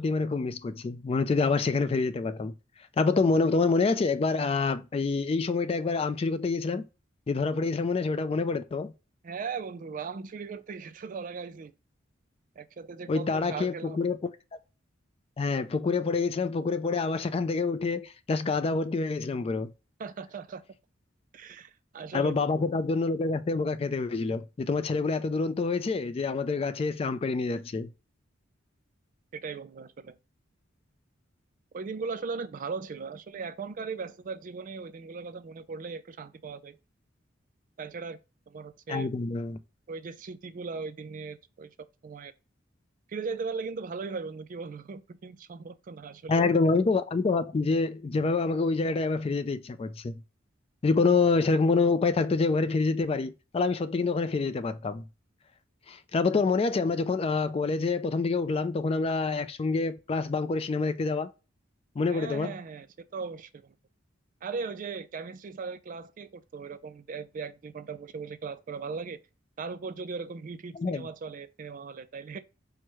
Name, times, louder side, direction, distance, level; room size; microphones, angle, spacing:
voice 1, 0.0-2.5 3.0-6.8 7.3-8.9 13.1-14.2 15.4-19.7 22.1-27.9 38.9-39.6 46.3-50.2 50.8-55.0 55.9-61.3 62.0-62.5 70.7-71.1, left 4 dB, 30° left, 0.3 m, -27 dB
voice 2, 9.2-11.7 12.6-14.1 20.0-20.6 21.3-22.5 29.3-30.2 31.7-36.8 37.8-38.2 38.5-39.1 39.9-41.7 42.0-42.3 43.1-46.4 62.1-63.7 64.4-69.2 69.6-72.4, right 5 dB, 45° right, 0.4 m, -38 dB
4.5 x 2.1 x 4.6 m
head